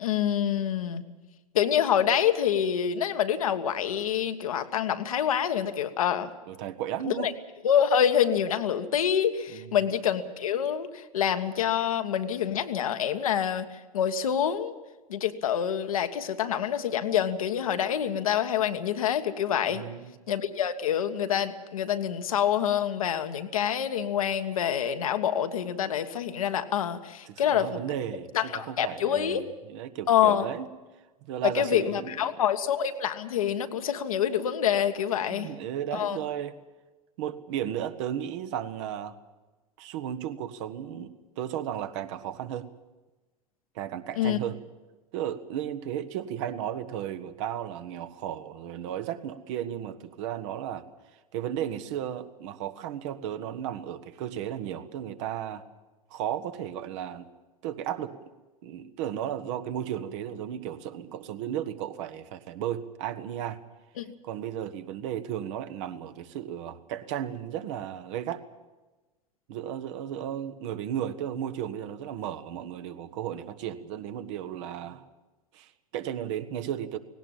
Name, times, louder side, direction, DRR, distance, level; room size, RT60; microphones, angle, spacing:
voice 1, 0.0-1.0 1.5-6.3 7.1-7.3 7.6-14.7 15.1-19.8 20.3-27.8 28.3-29.4 30.1-30.4 31.4-35.5 35.9-36.2 44.2-44.4 64.0-64.1, left 9 dB, 70° left, 8 dB, 1.3 m, -26 dB
voice 2, 6.5-7.3 9.5-9.8 19.7-20.1 27.2-30.7 31.2-32.4 35.3-36.6 37.2-39.1 39.8-42.7 43.7-44.6 45.1-50.9 51.3-55.6 56.1-57.3 57.6-58.3 58.6-63.6 64.2-68.4 69.5-75.0 75.5-77.0, right 10 dB, 50° right, 10 dB, 1.3 m, -34 dB
18.0 x 18.0 x 9.0 m, 1.2 s
figure-of-eight pair, 85°, 19 cm